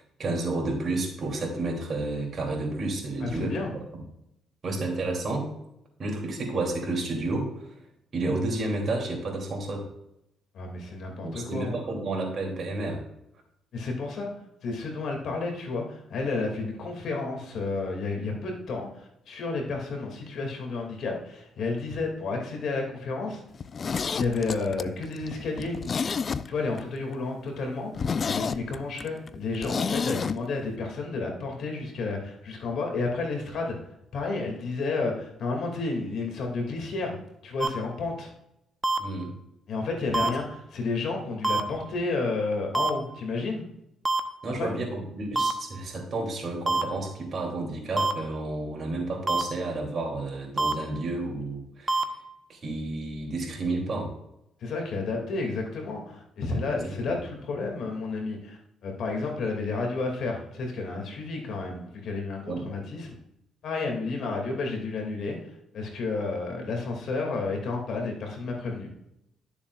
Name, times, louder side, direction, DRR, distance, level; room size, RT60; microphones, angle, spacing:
voice 1, 0.0-3.6 4.6-5.5 6.0-7.8 8.1-9.9 11.2-13.0 39.0-39.3 44.4-52.0 52.5-54.1 57.0-57.1 62.5-62.7, right 2 dB, 45° right, 0 dB, 2.9 m, -31 dB
voice 2, 3.2-3.7 10.5-11.7 13.7-14.3 14.6-23.4 24.2-25.8 26.5-33.8 34.1-37.2 37.4-38.3 39.7-43.6 44.6-44.7 54.6-63.1 63.6-68.9, left 3 dB, 70° left, 1 dB, 2.4 m, -31 dB
Zipper (clothing), 23.5-26.8 27.1-27.2 27.6-27.7 27.9-30.4 30.6-30.7, left 5 dB, 45° left, 0.4 m, -30 dB
sound 1, 37.6-37.7 38.8-39.0 40.1-40.3 41.4-41.6 42.7-42.9 44.1-44.2 45.4-45.5 46.7-46.8 48.0-48.1 49.3-49.4 50.6-50.7 51.9-52.0, right 3 dB, 15° right, 0.9 m, -24 dB
11.5 x 7.1 x 2.4 m, 0.81 s
cardioid pair, 90°, 0 cm